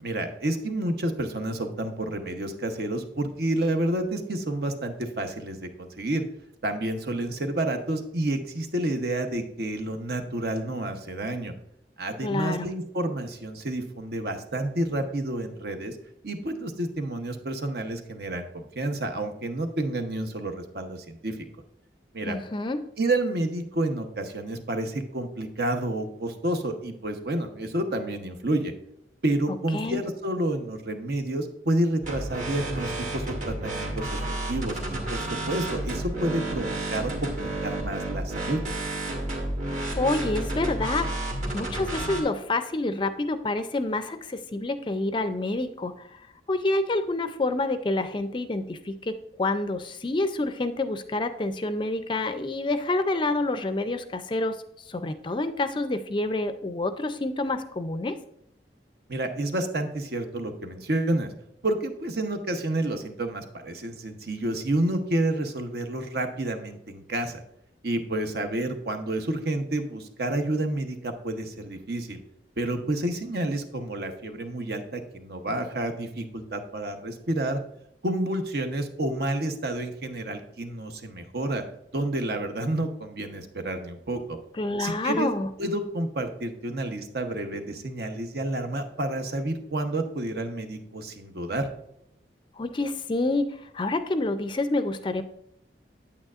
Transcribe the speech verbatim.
Mira, es que muchas personas optan por remedios caseros porque la verdad es que son bastante fáciles de conseguir. También suelen ser baratos y existe la idea de que lo natural no hace daño. Además, Claro. la información se difunde bastante rápido en redes y pues los testimonios personales generan confianza, aunque no tengan ni un solo respaldo científico. Mira, Ujú. ir al médico en ocasiones parece complicado o costoso y pues bueno, eso también influye. Pero Ok. confiar solo en los remedios puede retrasar diagnósticos o tratamientos efectivos y por supuesto, eso puede provocar o complicar más la salud. Oye, es verdad. Muchas veces lo fácil y rápido parece más accesible que ir al médico. Oye, ¿hay alguna forma de que la gente identifique cuándo sí es urgente buscar atención médica y dejar de lado los remedios caseros, sobre todo en casos de fiebre u otros síntomas comunes? Mira, es bastante cierto lo que mencionas, porque pues en ocasiones los síntomas parecen sencillos y uno quiere resolverlos rápidamente en casa. Y pues saber cuándo es urgente, buscar ayuda médica puede ser difícil, pero pues hay señales como la fiebre muy alta que no baja, dificultad para respirar, convulsiones o mal estado en general que no se mejora, donde la verdad no conviene esperar ni un poco. Si Claro. quieres, puedo compartirte una lista breve de señales de alarma para saber cuándo acudir al médico sin dudar. Oye, sí, ahora que me lo dices me gustaría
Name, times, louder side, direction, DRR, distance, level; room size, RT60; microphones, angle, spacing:
voice 1, 0.0-6.2 6.6-11.5 12.0-16.0 16.2-21.4 22.1-22.4 23.0-28.7 29.2-34.1 34.5-38.6 59.1-61.3 61.6-67.4 67.8-72.2 72.6-77.6 78.0-81.6 81.9-84.4 84.8-85.3 85.6-91.7, right 1 dB, 60° right, 6 dB, 0.9 m, -29 dB
voice 2, 12.2-12.7 22.2-22.9 29.7-30.0 39.9-41.1 41.5-46.2 46.5-54.6 54.9-58.2 84.6-85.5 92.6-95.2, left 2 dB, 30° left, 10 dB, 0.4 m, -28 dB
sound 1, 32.0-42.2, right 1 dB, 45° right, 1.6 m, -31 dB
8.9 x 8.4 x 2.4 m, 0.75 s
head